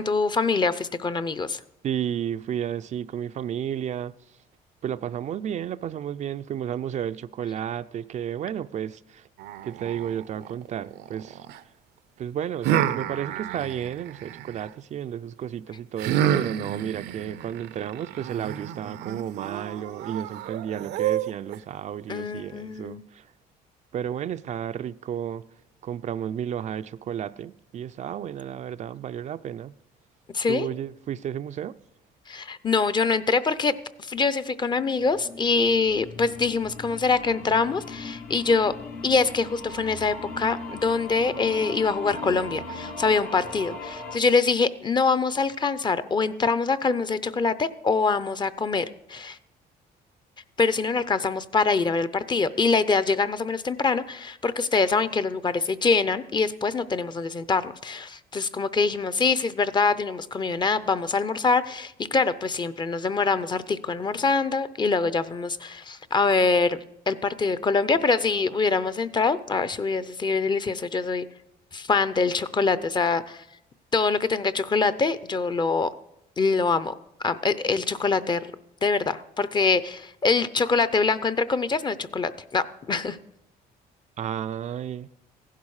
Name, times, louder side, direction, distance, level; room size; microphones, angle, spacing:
voice 1, 0.0-1.6 22.1-23.0 30.3-30.7 32.3-38.7 39.0-49.4 50.6-66.8 67.1-71.3 71.7-73.4 73.9-75.9 76.4-76.9 77.2-78.5 78.8-83.2, left 4 dB, 25° left, 0.6 m, -24 dB
voice 2, 1.8-4.1 4.8-9.3 9.6-11.4 12.2-23.2 23.9-25.4 25.8-29.7 30.5-31.8 84.2-85.1, right 9 dB, 45° right, 0.4 m, -32 dB
sound 1, 9.4-11.6 12.6-14.7 16.0-21.6, right 10 dB, 80° right, 0.7 m, -30 dB
sound 2, 34.5-44.2, left 3 dB, 70° left, 1.3 m, -38 dB
15.5 x 11.5 x 4.8 m
cardioid pair, 110°, 17 cm